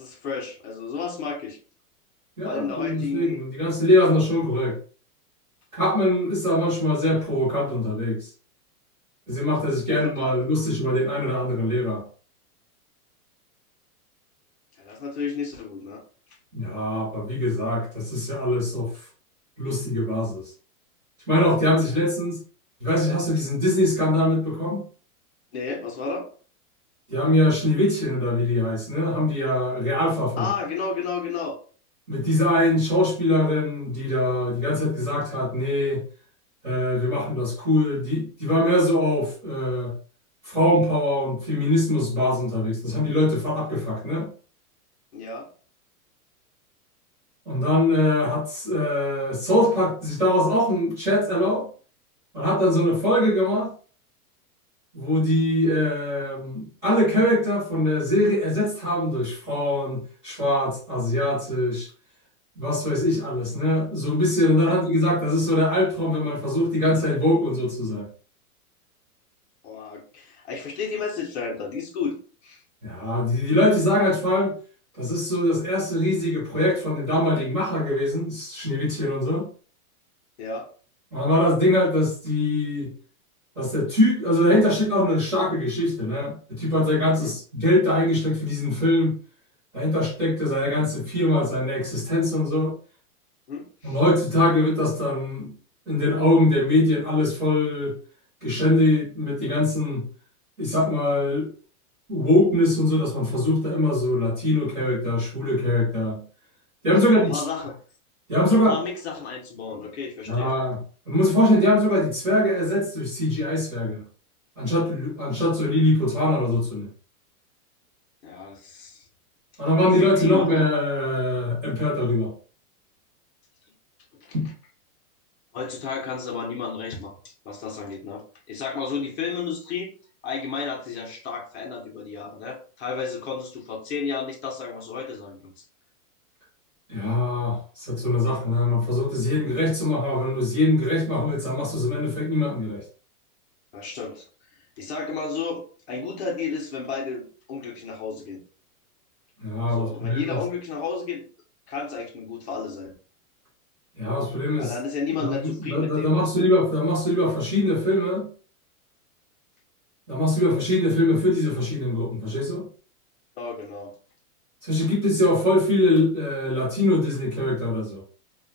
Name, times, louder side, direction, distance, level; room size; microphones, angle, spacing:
voice 1, 0.0-1.6 2.4-3.4 9.9-10.4 14.8-16.0 25.5-26.3 30.4-31.6 45.1-45.5 64.7-64.8 69.6-72.6 80.4-80.7 87.1-87.4 93.5-94.0 107.0-107.8 108.5-110.5 118.2-119.1 119.8-120.5 124.2-124.4 125.5-129.9 130.2-135.6 143.7-144.3 144.8-148.4 149.7-151.3 151.7-153.0 154.6-156.5 163.4-163.9, left 5 dB, 45° left, 0.6 m, -32 dB
voice 2, 2.4-4.8 5.7-8.3 9.3-12.0 16.5-18.9 19.6-20.5 21.3-22.4 22.8-24.8 27.1-30.5 32.1-36.0 36.6-39.9 40.4-44.3 47.5-51.7 52.3-53.7 54.9-61.9 62.6-68.1 72.8-74.5 75.0-79.5 81.1-82.9 83.6-89.1 89.7-92.7 93.8-95.5 95.9-98.0 98.4-100.0 100.6-101.5 102.1-106.2 106.8-107.4 108.3-108.8 110.3-110.8 111.1-114.0 114.6-116.9 119.6-122.3 124.3-124.5 136.9-142.8 149.4-150.4 154.0-154.7 155.2-158.3 160.1-162.7 164.6-168.0, left 1 dB, 15° right, 0.5 m, -22 dB
2.5 x 2.1 x 2.4 m
supercardioid pair, 160°, 45 cm